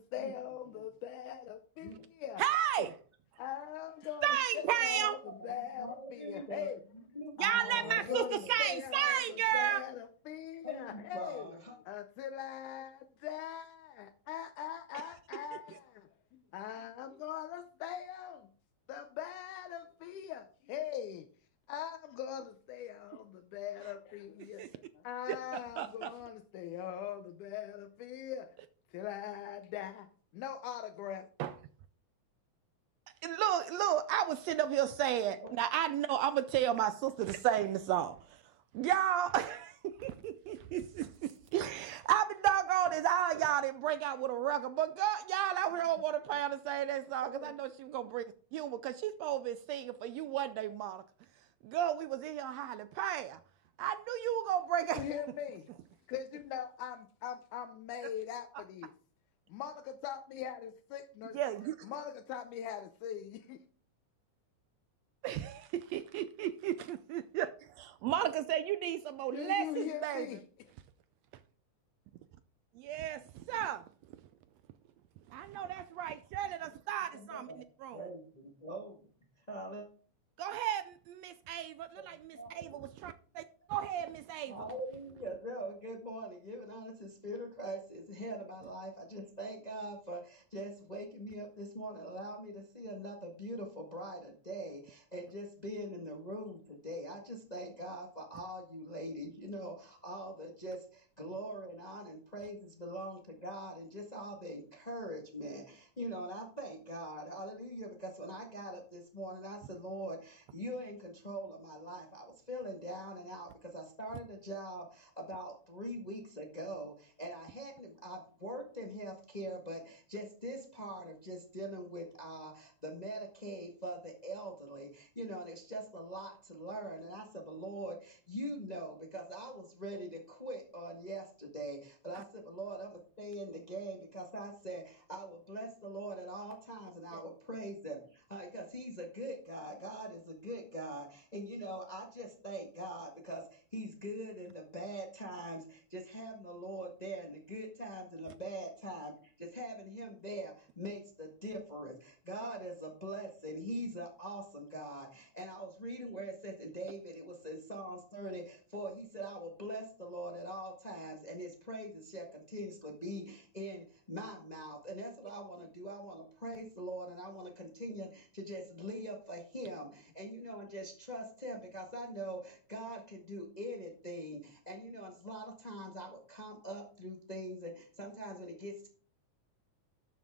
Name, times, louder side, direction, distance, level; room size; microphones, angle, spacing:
voice 1, 0.0-2.9 3.4-5.2 5.4-6.8 7.4-11.5 11.9-18.4 18.9-21.3 21.7-24.6 24.9-28.6 28.9-30.1 30.3-31.3 54.9-55.7 56.1-58.9 59.5-61.4 61.9-63.6 69.3-70.4, left 10 dB, 80° left, 2.2 m, -41 dB
voice 2, 2.4-3.0 4.2-5.2 7.4-9.8 24.4-24.7 25.3-26.1 31.4-31.5 33.2-38.4 38.7-48.2 48.5-51.0 51.6-53.4 53.8-55.2 61.3-61.7 65.2-67.5 67.8-70.3 72.7-73.8 75.3-77.5 77.8-78.1 80.4-84.6 132.1-132.2 137.1-137.2, right 11 dB, 85° right, 1.5 m, -33 dB
voice 3, 5.2-6.7 7.1-8.5 10.6-11.7 47.2-47.5 77.1-77.5 77.9-79.1 79.5-79.9 82.3-82.8 84.5-178.9, right 1 dB, 25° left, 0.9 m, -43 dB
12.5 x 7.4 x 3.6 m
omnidirectional pair, 3.5 m